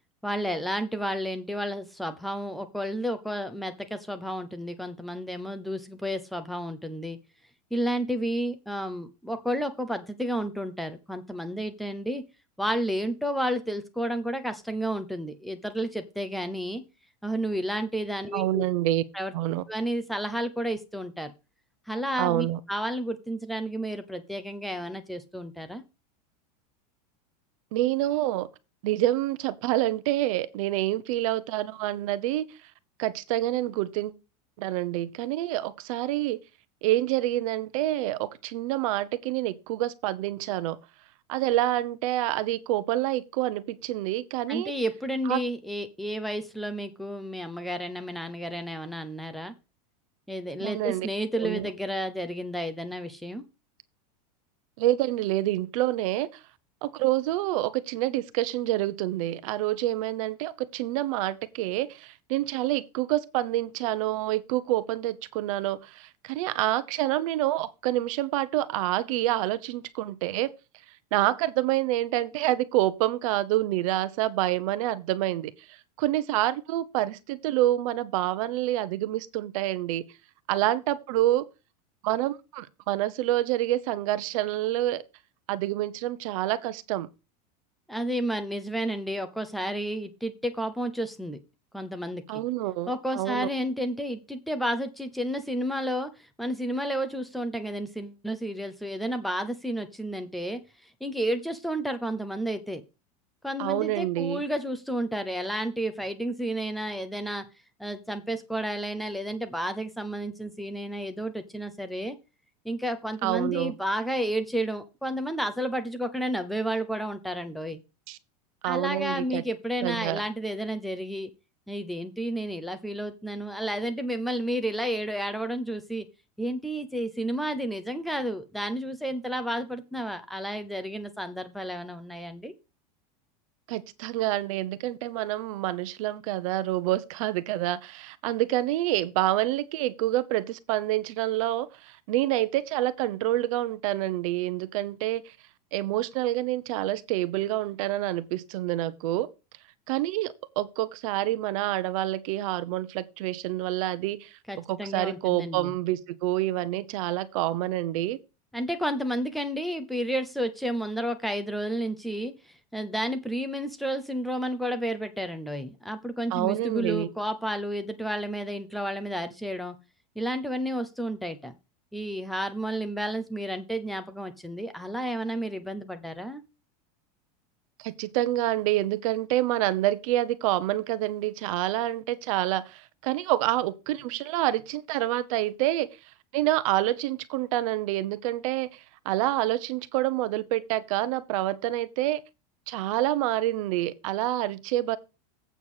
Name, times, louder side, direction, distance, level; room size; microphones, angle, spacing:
voice 1, 0.2-7.2 7.7-12.3 12.6-16.8 17.2-18.6 19.1-19.3 19.7-21.3 21.9-25.8 44.5-49.5 50.3-53.4 87.9-91.4 91.7-92.4 92.9-102.8 103.4-107.4 107.8-112.2 112.6-117.8 118.7-121.3 121.7-126.1 126.4-132.5 154.5-155.7 158.5-162.3 162.7-169.8 170.2-171.6 171.9-176.4, equal, ahead, 0.8 m, -31 dB
voice 2, 18.3-19.0 19.3-19.6 22.2-22.6 27.7-28.5 28.8-32.5 33.0-34.1 34.6-36.4 36.8-40.8 41.3-44.7 45.3-45.4 50.6-51.1 51.4-51.7 54.8-56.4 56.8-70.5 71.1-80.1 80.5-81.4 82.0-85.0 85.5-87.1 92.3-93.5 103.6-104.4 113.2-113.7 118.1-118.2 118.6-119.4 119.8-120.2 133.7-145.3 145.7-149.3 149.9-154.4 154.7-158.2 166.3-167.1 177.8-185.9 186.3-192.2 192.7-195.0, right 15 dB, 55° right, 0.9 m, -27 dB
8.3 x 4.6 x 7.2 m
supercardioid pair, 165°, 21 cm